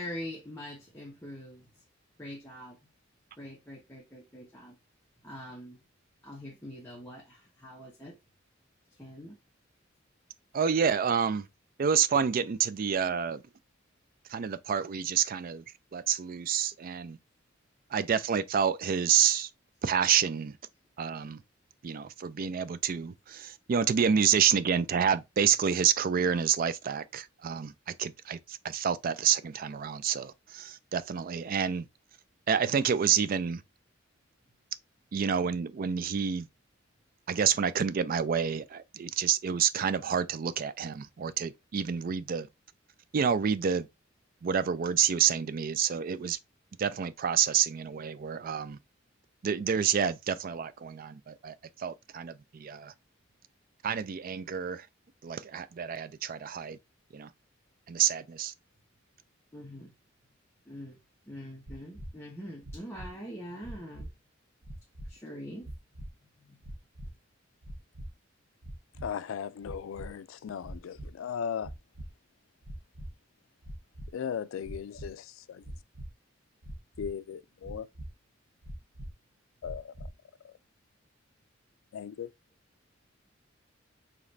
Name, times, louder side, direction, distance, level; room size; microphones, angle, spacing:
voice 1, 0.0-1.7 2.2-2.8 3.4-4.8 5.2-5.8 6.2-8.2 9.0-9.4 59.5-59.9 60.7-61.0 61.3-64.1 65.1-65.7 66.4-66.6, equal, 15° left, 0.9 m, -43 dB
voice 2, 10.5-11.5 11.8-13.4 14.3-15.6 15.9-17.2 17.9-19.5 19.8-20.6 21.0-21.4 21.8-31.9 32.5-33.6 35.1-36.5 37.3-42.5 43.1-43.9 44.4-46.4 46.8-48.8 49.4-52.9 53.8-54.9 55.2-56.8 57.1-57.3 57.9-58.5, right 7 dB, 45° right, 0.4 m, -28 dB
sound 1, 61.7-62.1 62.6-63.1 63.6-64.1 64.6-65.1 65.6-66.1 66.6-67.1 67.6-68.1 68.6-69.1 69.6-70.1 70.6-71.1 71.6-72.1 72.6-73.1 73.6-74.1 74.6-75.1 75.6-76.1 76.6-77.1 77.6-78.1 78.6-79.1 79.6-80.1, right 1 dB, 75° right, 1.1 m, -42 dB
voice 3, 69.0-71.7 74.1-75.6 77.0-77.9 79.6-79.9 80.4-80.6 81.9-82.3, left 7 dB, 90° left, 0.4 m, -37 dB
5.0 x 3.0 x 2.6 m
head